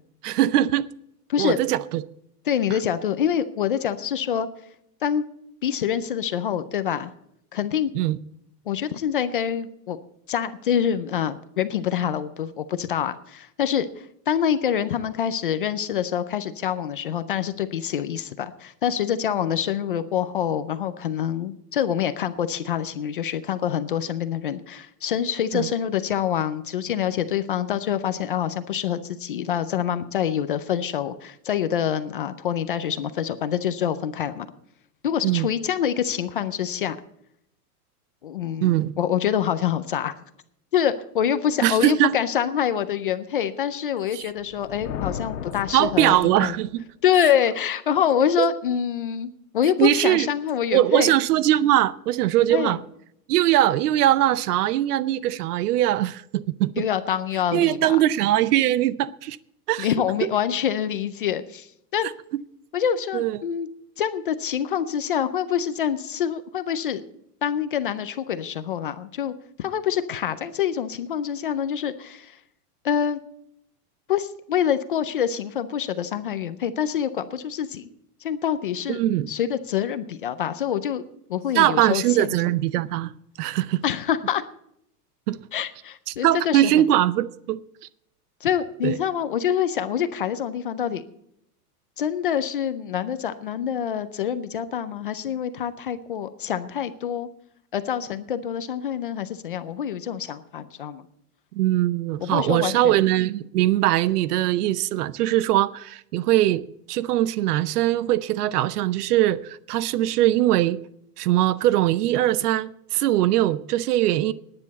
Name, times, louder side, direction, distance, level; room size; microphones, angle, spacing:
voice 1, 0.2-0.9 1.4-2.0 7.9-8.2 25.5-25.7 35.2-35.5 38.6-38.9 41.6-42.1 45.7-46.8 48.4-48.5 49.8-50.3 50.7-52.8 53.3-56.7 57.5-59.4 59.7-59.9 63.1-63.4 78.9-79.3 81.5-83.1 83.4-83.8 85.3-85.4 86.1-87.6 88.8-88.9 101.5-106.6 106.9-110.8 111.2-114.3, right 14 dB, 70° right, 0.7 m, -21 dB
voice 2, 2.5-4.5 5.0-5.2 5.6-7.1 7.5-7.9 8.7-10.0 10.3-34.5 35.0-37.0 38.2-40.1 40.7-46.5 47.0-51.1 52.5-52.8 56.8-58.0 59.8-62.1 62.7-63.7 64.0-67.0 67.4-69.3 69.6-72.4 72.8-73.2 74.1-77.9 78.2-79.0 79.3-81.0 81.3-82.5 83.8-84.4 85.5-86.9 88.4-91.0 92.0-97.3 97.7-101.0 102.2-103.0, left 9 dB, 35° left, 0.4 m, -26 dB
Thunder, 44.4-46.8, left 9 dB, 55° left, 1.4 m, -35 dB
19.0 x 9.8 x 4.1 m
supercardioid pair, 180°, 48 cm